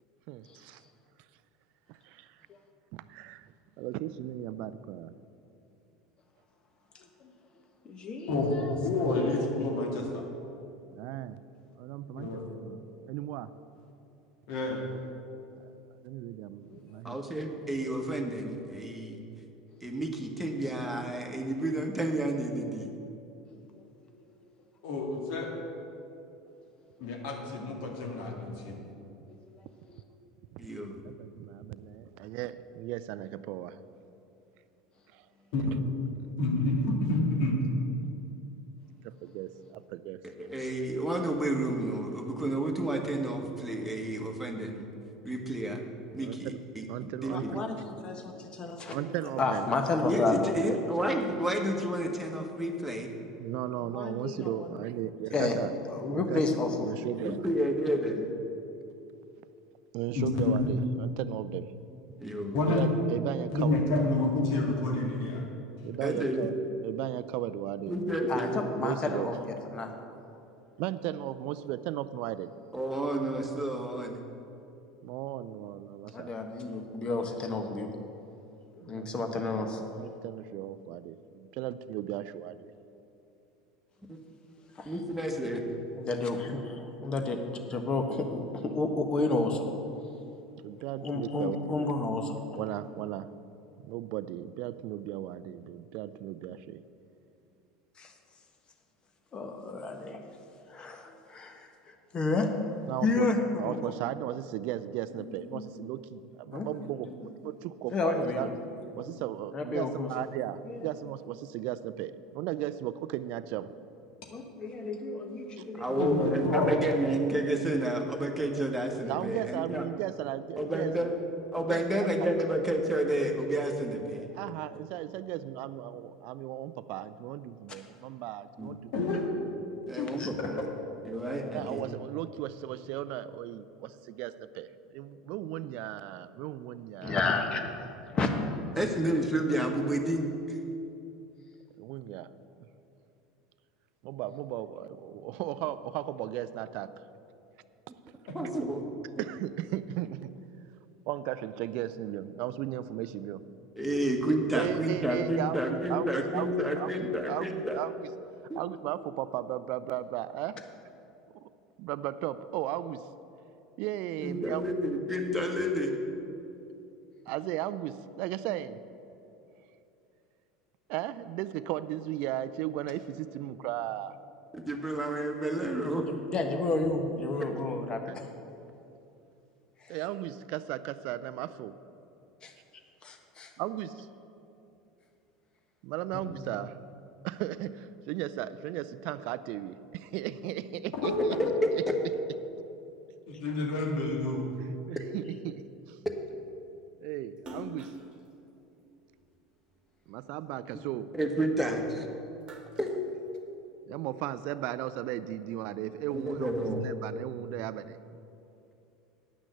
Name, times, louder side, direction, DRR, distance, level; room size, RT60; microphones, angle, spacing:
voice 1, 0.3-0.8 1.9-2.4 2.9-5.1 10.9-11.4 11.8-12.8 13.1-13.5 16.0-17.2 28.1-28.2 30.5-30.6 31.0-33.8 35.1-35.3 35.7-35.8 39.0-40.3 46.2-46.6 46.9-47.6 48.9-49.7 53.4-55.7 56.1-56.4 56.8-57.4 59.9-61.7 62.7-64.1 65.8-66.5 66.8-68.0 68.7-69.3 70.8-72.5 75.0-76.3 78.8-79.4 80.0-82.7 90.6-91.9 92.5-93.3 93.8-96.8 102.9-103.3 103.6-108.5 109.0-113.7 115.6-115.7 119.0-121.1 121.7-121.8 122.2-122.3 124.2-129.1 131.5-137.2 141.8-142.3 142.6-142.7 144.0-146.9 149.2-150.3 151.1-153.5 154.5-156.1 156.3-158.1 158.6-160.6 160.9-161.0 161.4-161.5 161.8-163.1 163.8-164.6 167.3-168.8 170.9-174.1 178.0-178.1 179.9-181.8 183.6-184.1 185.8-186.8 187.2-191.4 194.9-196.0 197.0-197.9 200.1-201.1 203.9-208.0, right 13 dB, 60° right, 15 dB, 0.4 m, -36 dB
voice 2, 6.9-7.3 7.8-8.7 9.1-9.4 10.1-10.2 16.6-16.8 23.5-24.2 29.3-29.6 29.9-30.0 47.3-49.1 49.4-50.5 53.8-54.8 55.3-55.6 55.9-56.9 68.3-69.9 76.1-77.9 78.3-78.4 78.7-79.9 84.7-84.9 85.9-89.7 91.0-92.6 98.0-98.1 99.3-100.2 100.7-102.5 103.0-103.4 103.6-103.8 105.2-105.6 106.5-106.7 107.0-107.1 107.9-108.5 109.5-110.1 110.6-110.9 114.3-116.0 116.2-116.3 130.2-130.3 137.0-137.6 138.1-138.3 176.3-178.2 179.8-180.0 182.4-182.5 183.0-183.5, left 3 dB, 35° left, 4 dB, 1.4 m, -32 dB
voice 3, 8.3-10.2 12.2-12.4 14.5-14.9 24.8-25.5 27.0-28.8 35.5-35.7 36.4-37.6 60.1-60.7 62.5-62.8 63.5-65.5 115.9-116.7 128.9-129.3 130.0-130.1 191.0-191.2 193.3-194.5, left 2 dB, 65° left, 0 dB, 2.1 m, -29 dB
voice 4, 17.0-19.2 19.8-22.9 30.6-31.0 40.2-44.8 45.2-45.8 46.1-47.5 50.0-53.1 57.2-58.3 62.2-62.6 66.0-66.5 67.9-68.6 72.7-74.2 84.1-84.2 84.8-85.7 115.8-119.8 120.6-121.2 121.5-124.3 128.6-128.7 129.9-130.6 131.0-131.8 138.8-140.6 148.3-148.8 149.2-149.3 153.8-157.8 158.5-158.6 164.2-166.0 174.5-176.1 177.4-177.5 191.6-191.7 201.1-202.1 202.8-202.9 206.1-206.8, right 1 dB, 5° right, 1 dB, 1.5 m, -31 dB
Splash splatter, 197.4-199.9 200.4-201.8 202.2-203.9, equal, 30° right, 1.4 m, -47 dB
9.9 x 6.1 x 7.8 m, 2.8 s
hypercardioid pair, 75°, 3 cm